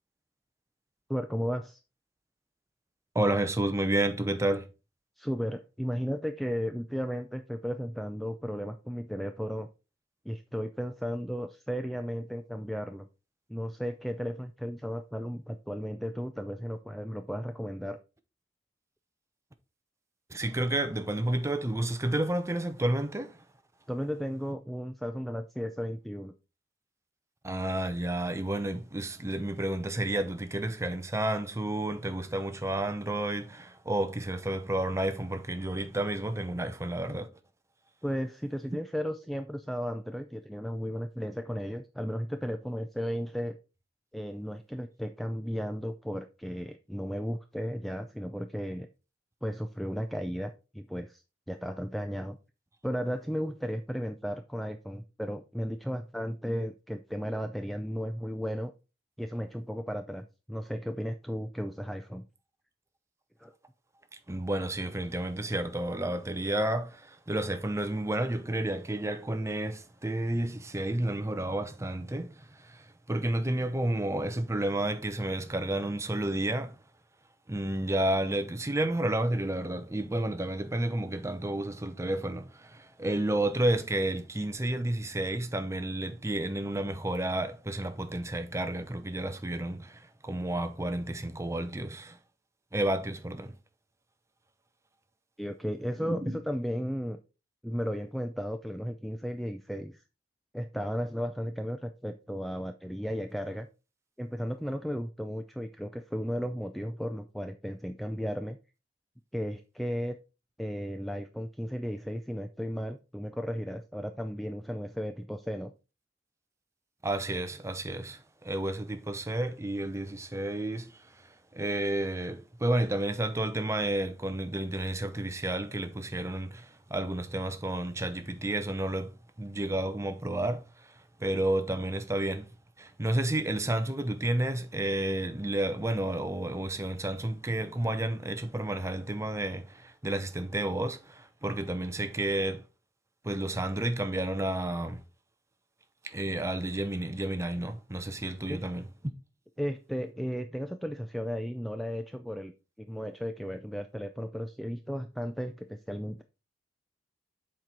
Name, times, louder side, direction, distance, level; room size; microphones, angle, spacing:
voice 1, 1.1-1.8 5.2-9.7 10.3-13.1 13.5-18.0 23.9-26.3 38.0-43.6 44.1-48.9 49.4-51.2 51.5-52.4 52.8-58.7 59.2-62.2 63.4-63.5 95.4-97.2 97.6-100.0 100.5-103.7 104.2-108.6 109.3-110.2 110.6-115.7 148.5-148.6 149.6-152.5 152.8-156.2, equal, ahead, 0.3 m, -34 dB
voice 2, 3.1-4.7 20.3-23.4 27.4-37.3 64.3-76.8 77.5-92.2 92.7-93.5 96.0-96.4 117.0-121.3 121.5-130.9 131.2-132.5 132.8-142.6 143.2-145.0 146.0-148.8, right 1 dB, 15° right, 0.7 m, -31 dB
7.5 x 4.5 x 3.9 m
head